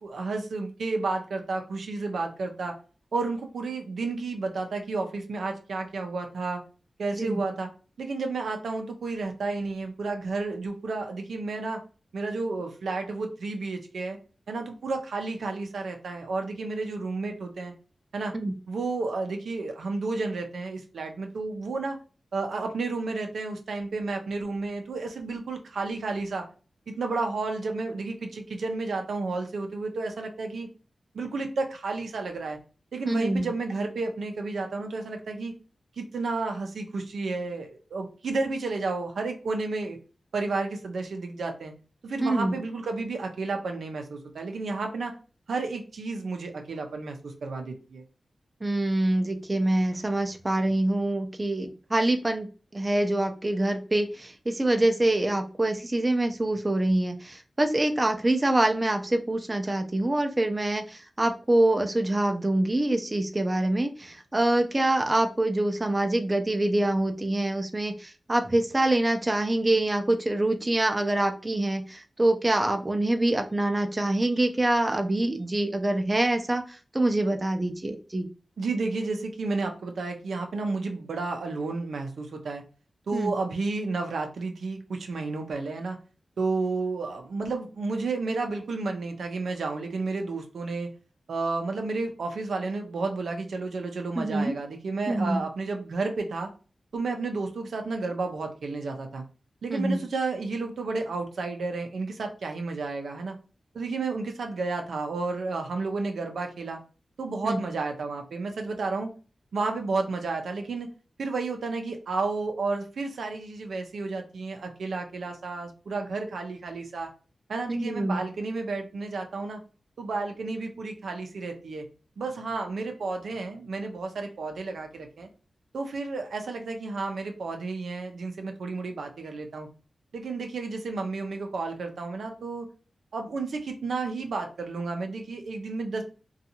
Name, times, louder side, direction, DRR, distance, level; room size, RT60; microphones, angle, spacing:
voice 1, 0.0-2.8 3.1-6.6 7.0-7.7 8.0-11.8 12.1-14.2 14.5-17.7 18.1-18.3 18.7-22.0 22.3-26.5 26.9-30.7 31.1-32.6 32.9-35.5 36.0-40.0 40.3-41.8 42.0-45.2 45.5-48.0 78.6-82.6 83.1-86.0 86.4-90.9 91.3-96.5 96.9-99.2 99.6-103.4 103.7-106.8 107.2-109.1 109.5-110.9 111.2-117.1 117.5-119.6 120.0-121.8 122.2-125.3 125.7-129.7 130.1-132.7 133.1-136.0, right 3 dB, 90° right, 4 dB, 0.4 m, -31 dB
voice 2, 33.1-33.5 42.2-42.6 48.6-52.5 52.7-78.3 83.1-83.3 94.2-94.5 95.1-95.4 99.7-100.0 107.4-107.6 117.7-118.2, right 1 dB, 25° right, 6 dB, 0.4 m, -25 dB
2.6 x 2.3 x 2.8 m, 0.36 s
cardioid pair, 60°, 0 cm